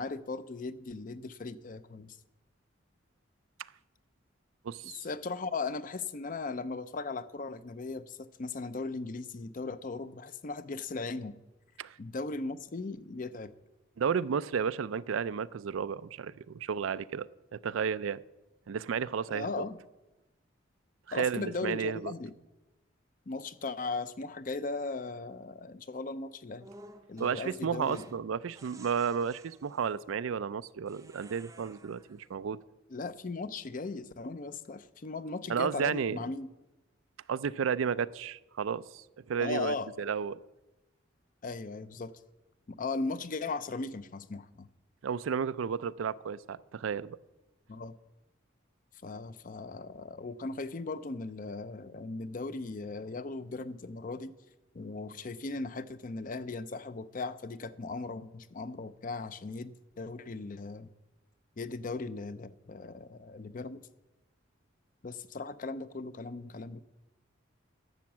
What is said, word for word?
عارف برضو يدي يدي الفريق آه، كويس. بص، بس بصراحة أنا بحس إن أنا لما بتفرج على الكرة الأجنبية بالذات مثلا الدوري الإنجليزي دوري أبطال أوروبا بحس إن الواحد بيغسل عينه. الدوري المصري يتعب. دوري بمصر يا باشا، البنك الاهلي المركز الرابع ومش عارف ايه وشغل عالي كده، تخيل يعني. الاسماعيلي خلاص آه هيهبط. آه. خلاص تخيل كده الدوري الاسماعيلي مش هياخد يهبط. الأهلي. الماتش بتاع سموحة الجاي ده آه، إن شاء الله الماتش الأهلي ما اللي بقاش فيه هيأدي سموحه الدوري اصلا، يعني. ما فيش ما ما بقاش فيه سموحه ولا اسماعيلي ولا مصري ولا الانديه دي خالص دلوقتي مش موجوده. لا في ماتش جاي ثواني بس، لا في ما- الماتش انا الجاي قصدي تعادل مع يعني، مين؟ قصدي الفرقه دي ما جاتش خلاص، الفرقه دي ما آه بقتش زي آه الاول. أيوه أيوه بالظبط. اه الماتش الجاي مع سيراميكا مش مع سموحة. اه او سيراميكا كليوباترا بتلعب كويس، تخيل بقى. آه. ف... ف... وكانوا خايفين برضو ان ال... ان الدوري ياخدوا بيراميدز المره دي، وشايفين ان حته ان الاهلي ينسحب وبتاع، فدي كانت مؤامره ومش مؤامره وبتاع عشان يدي الدوري ال... يدي الدوري ل... ل... لبيراميدز. بس بصراحه الكلام ده كله كلام كلام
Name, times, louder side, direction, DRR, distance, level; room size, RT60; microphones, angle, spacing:
voice 1, 0.0-2.2 5.0-11.4 12.0-13.5 19.3-19.8 21.1-22.3 23.3-26.7 27.1-28.0 32.9-36.5 39.4-39.9 41.4-42.1 42.7-44.7 47.7-48.0 49.0-54.3 54.7-60.9 61.6-63.8 65.0-66.8, left 3 dB, 45° left, 14 dB, 0.5 m, -38 dB
voice 2, 4.6-5.1 11.8-11.9 14.0-18.2 18.7-19.6 21.1-22.1 27.2-32.6 35.5-36.2 37.3-40.4 45.0-47.2, right 6 dB, 90° right, 17 dB, 0.4 m, -33 dB
sound 1, 26.6-28.2 28.5-30.0 30.9-32.3, right 2 dB, 15° right, 0.6 m, -54 dB
12.0 x 7.0 x 7.3 m, 1.0 s
head